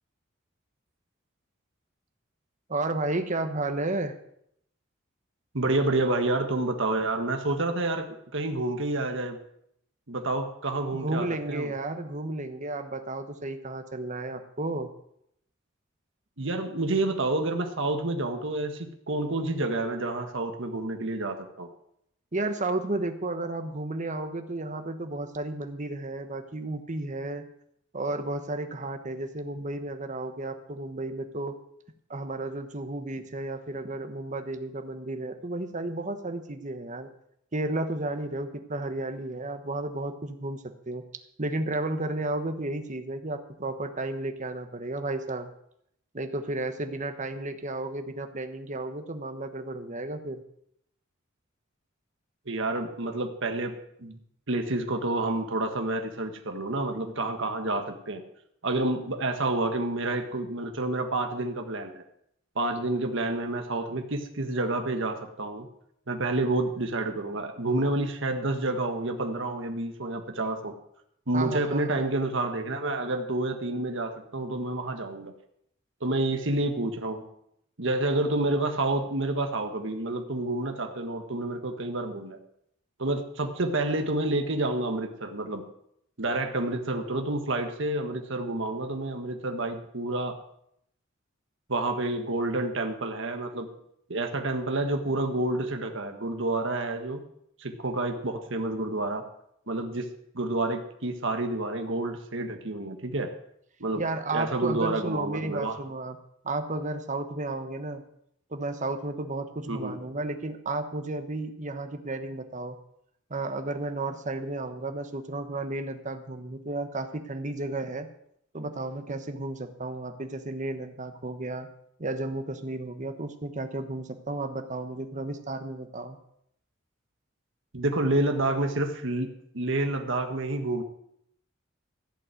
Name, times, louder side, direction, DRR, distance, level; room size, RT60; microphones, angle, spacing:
voice 1, 2.7-4.2 10.9-14.9 22.3-27.4 27.9-31.6 32.1-37.1 37.5-41.0 41.4-45.5 46.1-50.4 71.3-72.0 104.0-106.2 106.4-108.0 108.5-112.8 113.3-118.1 118.5-121.7 122.0-126.2, right 2 dB, 35° right, 8 dB, 1.2 m, -33 dB
voice 2, 5.5-9.4 10.1-11.7 16.4-21.7 52.5-53.7 54.0-54.2 54.5-58.2 58.6-62.0 62.5-65.7 66.1-70.7 71.3-75.3 76.0-77.2 77.8-82.4 83.0-85.6 86.2-90.4 91.7-93.7 94.1-97.2 97.6-99.2 99.7-100.1 100.3-103.3 103.8-104.0 104.3-105.8 109.7-110.0 127.7-129.3 129.5-130.8, right 2 dB, 65° right, 5 dB, 1.5 m, -29 dB
15.0 x 5.6 x 9.0 m, 0.73 s
head